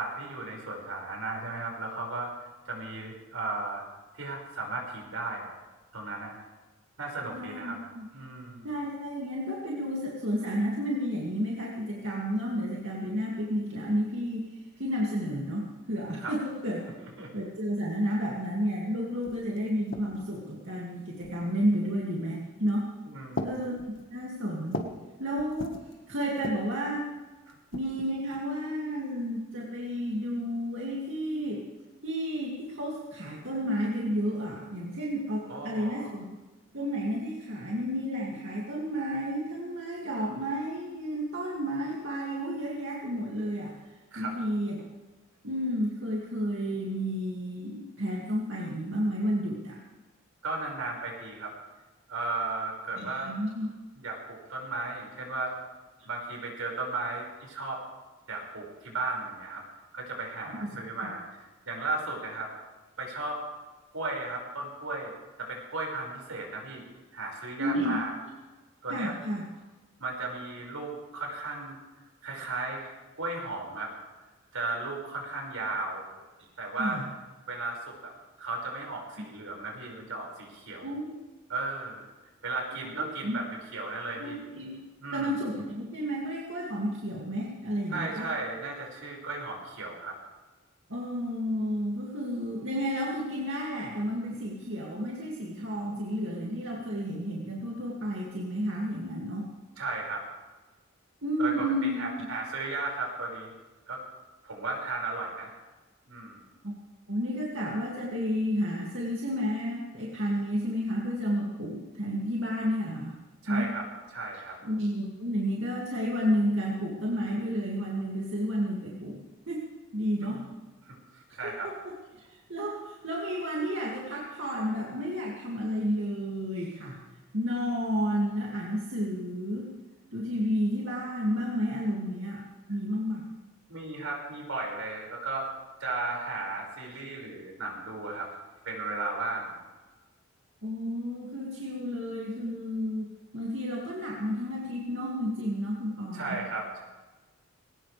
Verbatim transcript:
ที่อยู่ในส่วนสาธารณะใช่ไหมครับแล้วเขาก็จะมีที่สามารถถีบได้ตรงนั้นนะน่าสนุกดีนะครับงานอะไรอย่างเงี้ยก็ไปดูสวนสาธารณะที่มันมีอย่างนี้ไหมคะกิจกรรมนอกเหนือจากการไปนั่งปิกนิกแล้วอันนี้พี่ที่นำเสนอเนาะเผื่อเกิดเกิดเจอสาธารณะแบบนั้นเนี่ยลูกๆก็จะได้มีความสุขกับการกิจกรรมเล่นไปด้วยดีไหมเนาะเออน่าสนแล้วเคยไปบอกว่ามีไหมคะว่าจะไปดูไอ้ที่ที่ที่เขาขายต้นไม้เยอะๆอ่ะอย่างเช่นอะไรนะตรงไหนนะที่ขายมันมีแหล่งขายต้นไม้ต้นไม้ดอกไม้ยืนต้นไม้ไปเยอะแยะไปหมดเลยอ่ะมีอืมเคยเคยมีแผนต้องไปอย่างนี้บ้างไหมวันหยุดอ่ะก็นานๆไปทีครับเอ่อเกิดว่าอยากปลูกต้นไม้อย่างเช่นว่าบางทีไปเจอต้นไม้ที่ชอบอยากปลูกที่บ้านอย่างเงี้ยครับก็จะไปหาซื้อมาอย่างล่าสุดนะครับไปชอบกล้วยครับต้นกล้วยแต่เป็นกล้วยพันธุ์พิเศษนะพี่หาซื้อยากมากตัวนี้มันจะมีลูกค่อนข้างคล้ายๆกล้วยหอมครับจะลูกค่อนข้างยาวแต่ว่าเวลาสุกอ่ะเขาจะไม่ออกสีเหลืองนะพี่มันจะออกสีเขียวเออเวลากินก็กินแบบเขียวได้เลยพี่แต่มันสุกใช่ไหมไม่ได้กล้วยหอมเขียวไหมอะไรใช่ใช่น่าจะชื่อกล้วยหอมเขียวครับเออก็คือยังไงแล้วคือกินได้แหละแต่มันเป็นสีเขียวไม่ใช่สีทองสีเหลืองอย่างที่เราเคยเห็นเห็นกันทั่วๆไปจริงไหมคะอย่างนั้นเนาะใช่ครับโดยปกติหาหาซื้อยากครับตัวนี้ก็ผมว่าทานอร่อยนะอืมวันนี้ก็กะว่าจะไปหาซื้อใช่ไหมไอ้พันธุ์นี้ใช่ไหมคะเพื่อจะมาปลูกแทนที่บ้านเนี่ยใช่ครับใช่ครับอย่างนี้ก็ใช้วันหนึ่งการปลูกต้นไม้ไปเลยวันหนึ่งไปซื้อวันหนึ่งไปปลูกดีเนาะใช่ครับแล้วแล้วมีวันที่อยากจะพักผ่อนแบบไม่อยากทำอะไรเลยค่ะนอนอ่านหนังสือดูทีวีที่บ้านบ้างไหมอารมณ์เนี้ยมีบ้างไหมมีครับมีบ่อยเลยแล้วก็จะหาซีรีส์หรือหนังดูครับเป็นเวลาว่างโอ้คือชิลเลยคือบางทีเราก็หนักมาทั้งอาทิตย์เนาะจริงๆเนาะคุณปอใช่ครับ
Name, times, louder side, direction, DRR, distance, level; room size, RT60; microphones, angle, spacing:
voice 1, 0.0-2.3 2.7-3.8 4.1-5.5 5.9-6.4 7.0-7.8 8.1-8.7 16.2-16.3 17.0-17.3 23.0-23.6 35.5-36.1 44.1-44.3 50.4-51.5 52.1-53.3 54.0-55.5 56.0-57.8 58.3-59.6 59.9-61.2 61.7-62.5 63.0-63.4 63.9-65.1 65.4-66.8 67.1-68.1 68.8-69.2 70.0-71.8 72.2-72.9 73.2-73.9 74.5-76.1 76.6-77.0 77.5-78.1 78.4-81.0 81.5-82.1 82.4-84.4 85.0-85.3 87.9-90.2 99.8-100.3 101.4-103.5 103.9-104.0 104.4-105.5 106.1-106.4 113.4-113.8 114.1-114.6 120.2-120.5 120.8-121.7 133.7-135.5 135.8-138.3 138.6-139.5 146.1-146.8, right 3 dB, 85° right, -1 dB, 5.7 m, -35 dB
voice 2, 7.3-8.1 8.6-14.5 14.8-16.9 17.3-22.9 23.4-23.7 24.1-24.8 25.2-25.7 26.1-27.1 27.7-31.7 32.0-36.4 36.7-43.7 44.1-44.8 45.4-49.8 53.0-53.7 60.5-60.7 67.6-68.0 68.9-69.4 76.8-77.0 80.8-81.2 82.7-83.4 84.2-88.3 90.9-99.5 101.2-102.3 106.6-106.7 107.1-113.1 113.5-113.7 114.6-119.2 119.5-119.6 119.9-120.4 121.4-127.0 127.3-129.7 130.1-133.2 140.6-146.4, equal, 65° right, -4 dB, 2.5 m, -31 dB
sound 1, 18.9-19.0 19.2-20.4 21.2-21.7 22.5-22.9 23.3-25.1 25.4-25.9 26.3-26.8 27.5-28.5, left 1 dB, 65° left, 1.6 m, -39 dB
21.0 x 18.5 x 3.4 m, 1.2 s
head